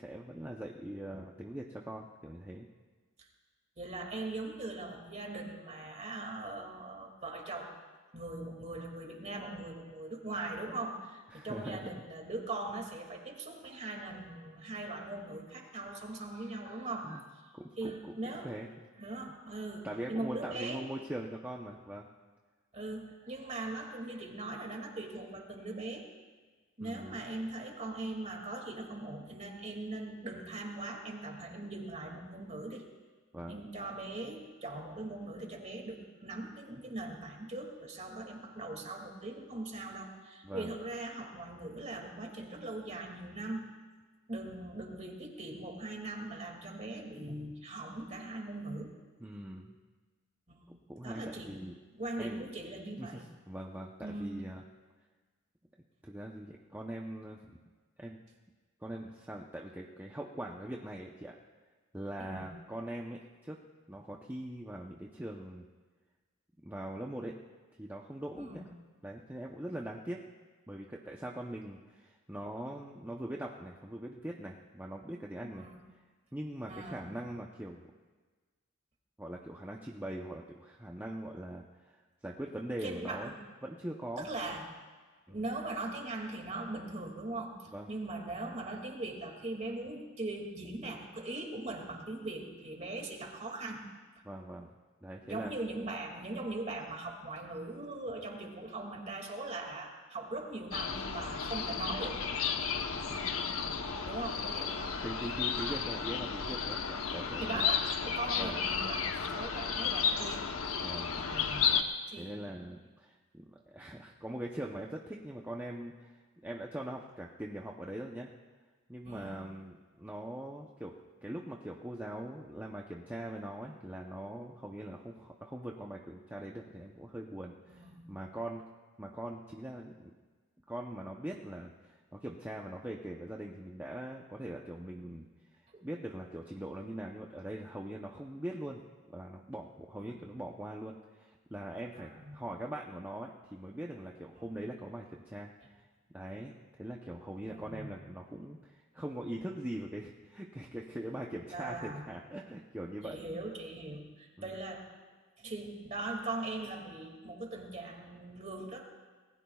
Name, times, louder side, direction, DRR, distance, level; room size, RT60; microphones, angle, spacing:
voice 1, 0.0-2.7 11.3-11.9 17.0-17.2 17.5-18.1 18.4-18.7 19.8-22.1 26.8-27.2 33.3-33.6 40.4-40.7 49.2-49.8 50.9-51.7 52.2-52.4 53.0-54.6 56.0-57.6 58.0-58.2 58.8-61.3 61.9-63.6 63.9-65.7 66.6-67.3 67.8-68.6 69.0-70.2 70.7-75.7 76.3-77.9 79.2-83.3 83.6-84.3 85.3-85.4 87.7-87.9 94.2-94.7 95.0-95.5 102.9-103.5 105.0-107.7 108.4-108.6 110.8-111.1 112.2-118.3 118.9-120.9 121.2-128.6 129.0-130.1 130.7-135.3 135.8-138.8 139.1-145.5 145.8-145.9 146.1-153.2 154.4-154.5, right 1 dB, 10° right, -2 dB, 0.7 m, -42 dB
voice 2, 3.8-7.7 8.1-17.2 17.8-18.5 19.0-20.9 22.7-26.1 26.8-32.8 33.5-43.6 44.3-48.9 50.5-51.6 51.9-53.2 54.0-54.3 62.2-62.5 68.4-68.7 75.4-75.8 76.7-77.1 82.8-83.3 84.2-84.7 85.3-93.8 95.2-102.2 104.1-105.0 105.6-105.7 107.4-110.4 111.2-111.7 112.1-112.4 119.0-119.4 127.7-128.1 140.0-140.1 141.9-142.4 144.3-144.4 147.4-147.9 151.5-152.0 153.0-154.8 155.4-158.9, right 2 dB, 35° right, 1 dB, 2.3 m, -40 dB
sound 1, 100.7-111.8, left 6 dB, 80° left, 1.0 m, -33 dB
26.5 x 19.5 x 2.4 m, 1.4 s
head